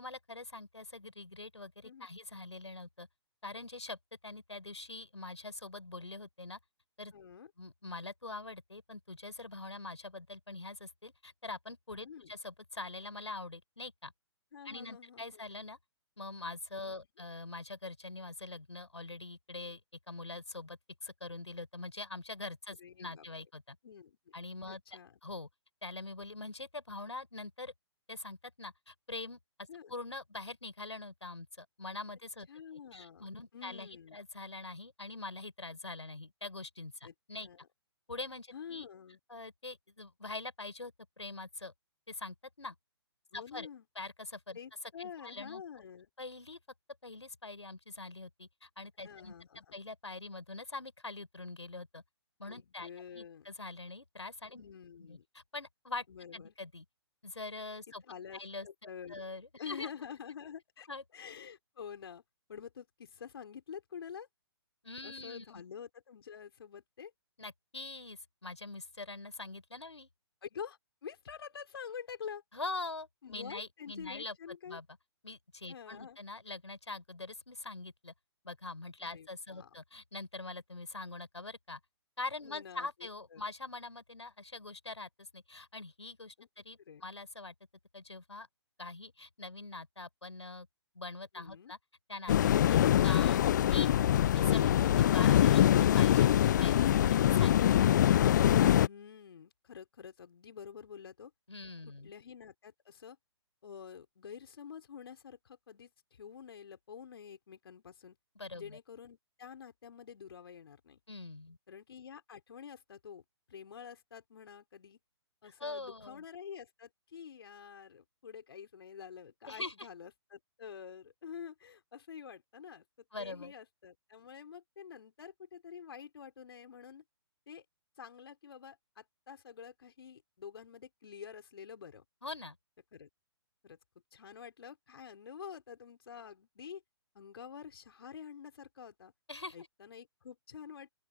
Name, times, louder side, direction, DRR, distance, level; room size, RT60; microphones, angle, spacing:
voice 1, 0.0-3.1 3.4-4.0 4.2-6.6 7.0-7.1 7.6-14.1 14.6-15.8 16.2-19.8 20.1-23.8 24.3-24.8 25.2-25.5 25.8-27.7 28.1-32.5 32.9-37.5 38.1-38.9 39.3-41.7 42.1-42.7 43.3-43.7 44.0-44.6 45.0-45.6 46.2-46.6 47.0-49.3 49.7-52.0 52.4-54.6 55.0-56.1 56.3-56.8 57.2-58.0 58.3-58.7 59.1-59.9 60.9-61.0 64.8-65.4 67.4-70.1 72.5-74.4 74.7-74.9 75.2-78.1 78.4-81.8 82.2-87.5 87.9-88.5 88.8-90.7 90.9-91.8 92.1-93.9 94.3-95.7 96.0-98.0 101.5-102.1 108.4-108.8 111.1-111.6 115.6-116.2 119.5-119.9 123.1-123.5 132.2-132.6 139.3-139.6, left 3 dB, 90° left, 5.9 m, -44 dB
voice 2, 7.1-7.5 12.0-12.3 14.5-15.4 17.0-17.1 22.8-23.3 23.8-24.2 24.7-25.2 29.7-29.9 32.5-33.3 33.5-34.2 37.0-37.1 37.5-37.7 38.5-39.2 43.3-43.8 44.5-46.1 49.0-49.8 52.4-53.5 54.5-55.2 56.1-56.5 58.0-59.2 59.6-60.9 61.1-62.2 62.5-64.3 65.0-67.1 70.4-72.4 73.2-74.8 75.7-76.2 79.0-79.8 82.4-83.5 86.4-86.5 86.9-87.0 91.3-91.7 98.8-101.3 102.0-103.2 103.6-108.2 108.5-111.0 111.7-113.2 113.5-115.0 115.4-122.8 123.2-127.0 127.5-127.7 128.0-132.0 132.9-133.1 133.6-133.8 134.1-136.8 137.2-139.1 139.5-140.9, left 7 dB, 60° left, 5.2 m, -48 dB
sound 1, 92.3-98.9, left 11 dB, 45° left, 0.4 m, -24 dB
open air
figure-of-eight pair, 135°, 14 cm